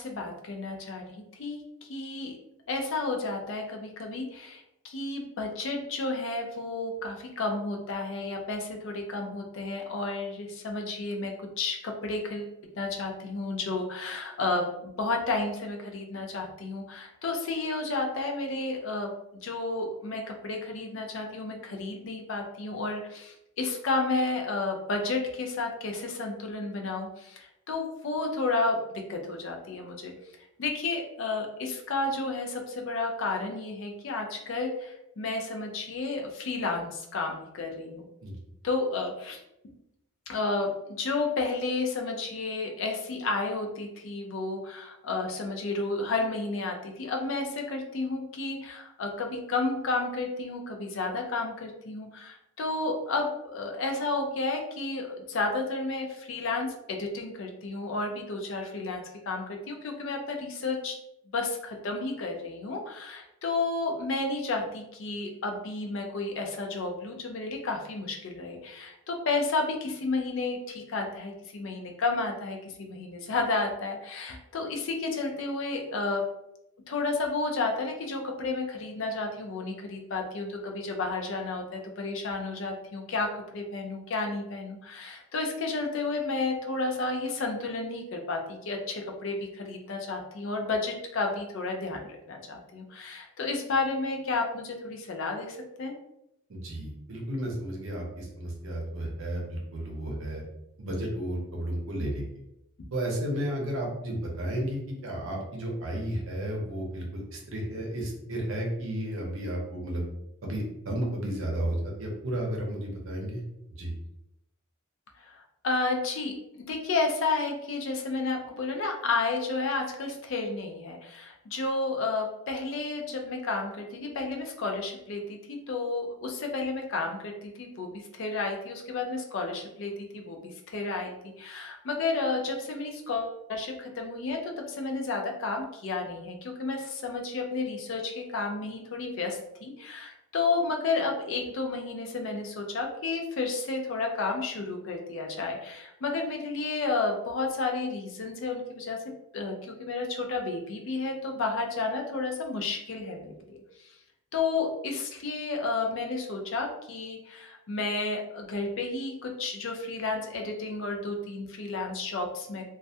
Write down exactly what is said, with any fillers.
से बात करना चाह रही थी कि ऐसा हो जाता है कभी-कभी कि बजट जो है वो काफ़ी कम होता है या पैसे थोड़े कम होते हैं और समझिए मैं कुछ कपड़े खरीदना चाहती हूँ जो अ, बहुत टाइम से मैं खरीदना चाहती हूँ। तो उससे ये हो जाता है मेरे अ, जो मैं कपड़े खरीदना चाहती हूँ मैं खरीद नहीं पाती हूँ और इसका मैं अ, बजट के साथ कैसे संतुलन बनाऊँ? तो वो थोड़ा दिक्कत हो जाती है मुझे। देखिए अ, इसका जो है सबसे बड़ा कारण ये है कि आजकल मैं समझिए फ्रीलांस काम ही कर रही हूँ। जी, तो अ अ, जो पहले समझिए ऐसी आय होती थी वो अ, समझिए रो हर महीने आती थी। अब मैं ऐसे करती हूँ कि अ, कभी कम काम करती हूँ, कभी ज़्यादा काम करती हूँ। तो अब अ, ऐसा हो गया है कि ज़्यादातर मैं फ्रीलांस एडिटिंग करती हूँ और भी दो चार फ्रीलांस के काम करती हूँ क्योंकि मैं अपना रिसर्च बस ख़त्म ही कर रही हूँ। तो मैं नहीं चाहती कि अभी मैं कोई ऐसा जॉब लूँ जो मेरे लिए काफ़ी मुश्किल रहे। तो पैसा भी किसी महीने ठीक आता है, किसी महीने कम आता है, किसी महीने ज़्यादा आता है। तो इसी के चलते हुए अ, थोड़ा-सा वो हो जाता है ना कि जो कपड़े मैं खरीदना चाहती हूँ, वो नहीं खरीद पाती हूँ। तो कभी जब बाहर जाना होता है तो परेशान हो जाती हूँ, क्या कपड़े पहनूँ, क्या नहीं पहनूँ? तो इसके चलते हुए मैं थोड़ा-सा ये संतुलन नहीं कर पाती कि अच्छे कपड़े भी खरीदना चाहती हूँ और बजट का भी थोड़ा ध्यान रखना चाहती हूँ। तो इस बारे में क्या आप मुझे थोड़ी सलाह दे सकते हैं? जी, बिल्कुल मैं समझ गया आपकी समस्या जो है बिल्कुल वो है बजट और कपड़ों को लेने की। तो ऐसे में अगर आप मुझे बताएँगे कि क्या आपकी जो आय है वो बिल्कुल स्थिर है स्थिर है कि अभी आपको मतलब कभी कम कभी ज़्यादा हो जाती है? पूरा अगर आप मुझे बताएँगे? जी। अ, जी। देखिए ऐसा है कि जैसे मैंने आपको बोला ना आय जो है आजकल स्थिर नहीं है। जो अ, पहले जब मैं काम करती थी, पहले मैं स्कॉलरशिप लेती थी तो उससे पहले मैं काम करती थी, वो भी स्थिर आय थी। उसके बाद मैं स्कॉलरशिप लेती थी, वो भी स्थिर आय थी। मगर अ, जब से मेरी स्कॉलरशिप खत्म हुई है तो तब से मैंने ज़्यादा काम किया नहीं है क्योंकि मैं समझिए अपने रिसर्च के काम में ही थोड़ी व्यस्त थी। तो मगर अब एक दो महीने से मैंने सोचा कि फिर से थोड़ा काम शुरू कर दिया जाए। मगर मेरे लिए अ, बहुत सारे रीज़न्स हैं उनकी वजह से अ, क्योंकि मेरा छोटा बेबी भी है तो बाहर जाना थोड़ा-सा मुश्किल है मेरे लिए। तो इसलिए अ, मैंने सोचा कि मैं घर पे ही कुछ जो फ्रीलांस एडिटिंग और दो तीन फ्रीलांस जॉब्स मैं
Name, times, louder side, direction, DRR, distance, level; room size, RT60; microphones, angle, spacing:
voice 1, 0.0-2.4 2.7-19.1 19.4-30.1 30.6-38.0 38.6-39.4 40.3-61.0 61.3-76.2 76.9-95.9 115.2-149.0 149.3-153.9 154.3-162.7, left 3 dB, 55° left, 3 dB, 0.4 m, -32 dB
voice 2, 96.5-100.4 100.8-102.2 102.9-110.0 110.4-113.4 113.8-113.9, right 1 dB, 60° right, -1 dB, 0.7 m, -33 dB
2.3 x 2.1 x 2.6 m, 0.83 s
head